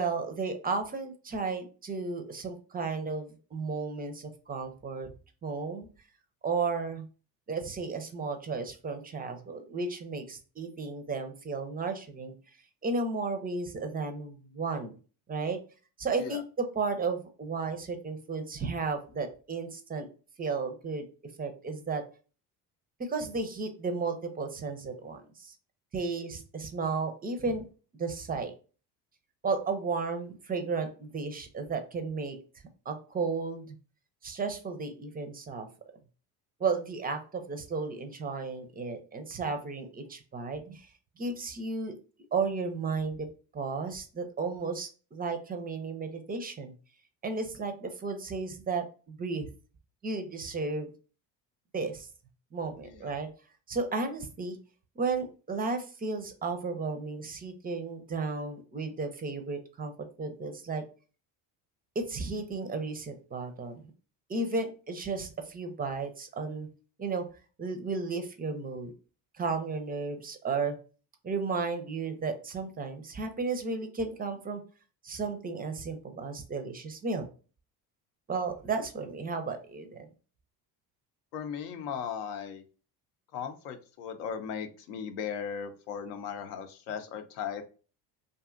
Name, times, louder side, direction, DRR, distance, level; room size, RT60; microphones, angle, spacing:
voice 1, 0.0-5.1 5.4-5.9 6.4-7.0 7.5-12.3 12.8-14.9 15.3-15.6 16.0-20.1 20.4-21.1 21.4-22.0 23.0-25.5 25.9-27.6 28.0-28.5 29.4-32.4 32.9-33.8 34.2-35.7 36.6-40.9 41.2-41.9 42.3-43.3 43.5-46.7 47.2-49.5 50.0-50.9 51.7-52.1 52.5-53.3 53.7-54.6 55.0-59.9 60.2-60.8 62.0-63.7 64.3-66.7 67.0-67.2 67.6-68.9 69.3-70.8 71.2-74.6 75.0-77.3 78.3-80.1, right 4 dB, 20° right, 7 dB, 0.4 m, -33 dB
voice 2, 81.3-82.6 83.3-87.6, left 7 dB, 75° left, 8 dB, 0.6 m, -37 dB
2.6 x 2.3 x 2.4 m, 0.36 s
hypercardioid pair, 70°, 48 cm